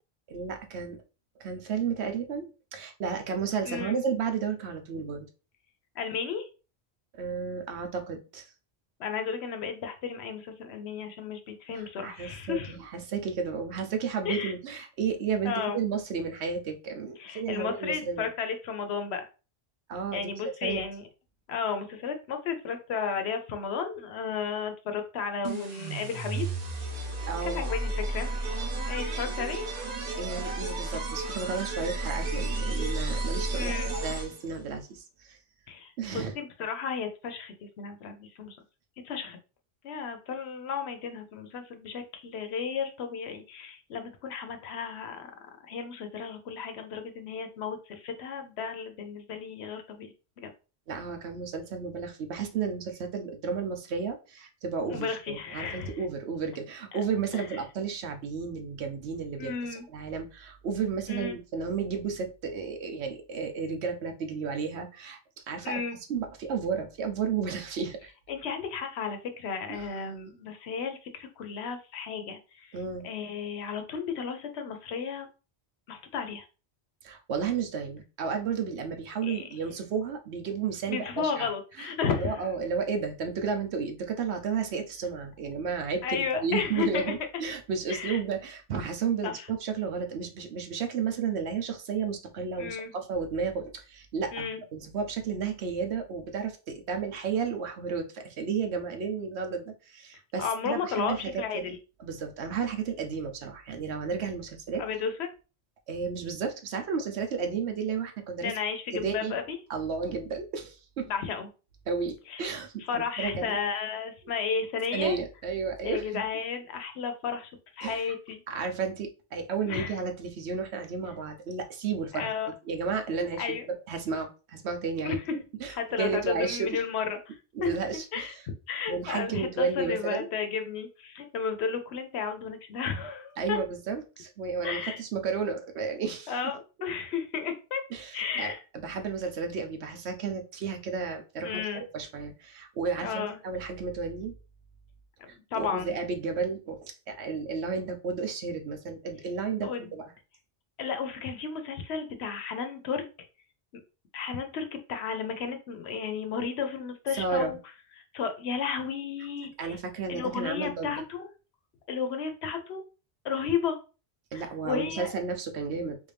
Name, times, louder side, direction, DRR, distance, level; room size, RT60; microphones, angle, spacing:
voice 1, 0.3-1.0 1.4-5.3 7.1-8.5 12.0-18.3 19.9-20.3 20.6-20.8 27.2-27.7 30.2-35.4 36.0-36.3 50.9-65.2 65.5-65.8 66.1-68.1 69.7-69.9 72.7-73.1 77.0-81.5 81.8-81.9 82.2-101.6 102.0-104.8 105.9-108.5 108.9-109.3 109.7-111.1 111.9-113.6 114.9-116.3 117.8-118.1 118.5-123.6 123.9-126.8 127.5-128.3 128.9-130.3 133.4-136.3 137.9-138.5 138.8-144.3 145.3-150.0 157.1-157.6 159.6-160.9 164.3-166.0, right 5 dB, 80° right, 5 dB, 1.0 m, -32 dB
voice 2, 3.6-4.0 6.0-6.5 9.0-12.8 14.2-14.5 15.4-15.8 17.2-19.3 20.1-21.0 21.5-26.5 27.5-28.3 28.9-29.6 33.5-33.9 35.7-38.6 39.0-39.4 39.8-45.3 45.6-50.1 50.4-50.5 54.9-56.0 56.9-57.0 57.3-57.5 59.4-59.9 61.1-61.4 65.6-66.0 68.3-72.8 73.0-75.3 75.9-76.5 79.3-79.4 80.9-82.4 86.0-87.1 87.9-88.2 89.2-89.5 92.6-92.9 94.3-94.6 100.4-101.8 104.8-105.3 108.4-109.6 111.1-111.5 112.3-112.5 112.9-115.2 115.8-118.4 119.6-119.9 122.2-122.5 123.4-123.6 125.0-125.3 125.7-127.7 128.1-133.6 134.6-135.0 136.3-137.8 138.1-138.6 141.4-141.8 143.0-143.4 145.2-145.9 149.6-149.9 150.8-153.0 154.1-157.6 158.1-159.8 160.1-161.3 161.9-162.8 163.2-163.8 164.3-165.1, left 6 dB, 80° left, 6 dB, 0.9 m, -33 dB
sound 1, 25.4-34.6, right 2 dB, 45° right, 0.8 m, -32 dB
3.5 x 2.6 x 3.3 m, 0.33 s
omnidirectional pair, 1.1 m